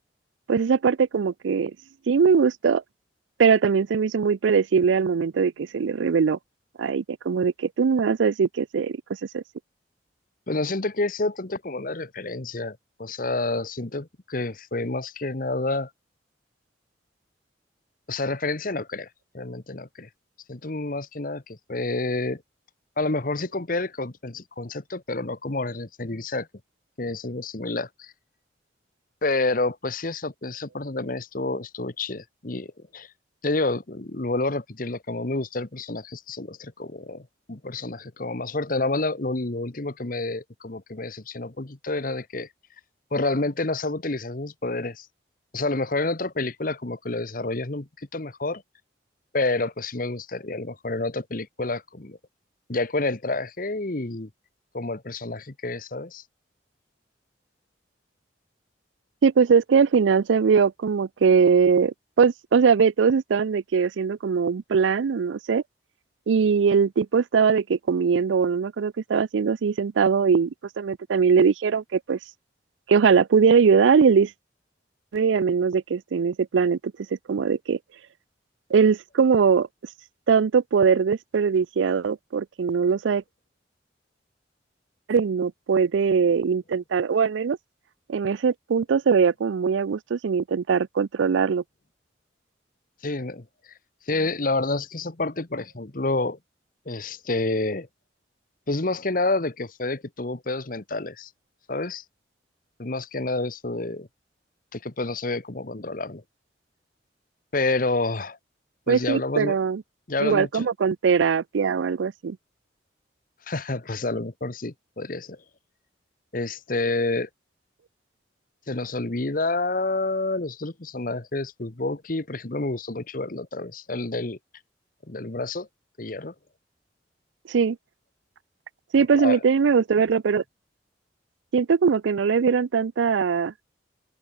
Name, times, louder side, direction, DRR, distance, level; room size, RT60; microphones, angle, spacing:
voice 1, 0.5-1.7 2.1-2.8 3.4-6.4 6.8-9.0 9.3-9.4 59.2-65.6 66.3-72.2 72.9-74.3 75.1-76.8 77.3-77.8 78.7-79.7 80.3-83.2 85.1-87.6 88.1-91.6 108.9-109.8 110.2-112.4 127.5-127.8 128.9-130.4 131.5-133.5, right 6 dB, 90° right, 0.4 m, -21 dB
voice 2, 10.5-15.9 18.1-19.1 19.3-20.1 20.5-22.4 23.0-26.5 27.0-28.1 29.2-33.1 33.4-42.5 43.1-45.1 45.5-48.6 49.3-52.2 52.7-54.3 54.7-56.2 93.0-93.5 94.1-96.4 96.9-97.9 98.7-101.3 101.7-102.0 102.8-104.1 104.7-106.2 107.5-108.4 108.9-109.6 110.1-110.7 113.5-115.4 116.3-117.3 118.7-124.4 125.1-125.7 126.0-126.3 129.1-129.4, left 2 dB, 50° left, 1.2 m, -29 dB
open air
head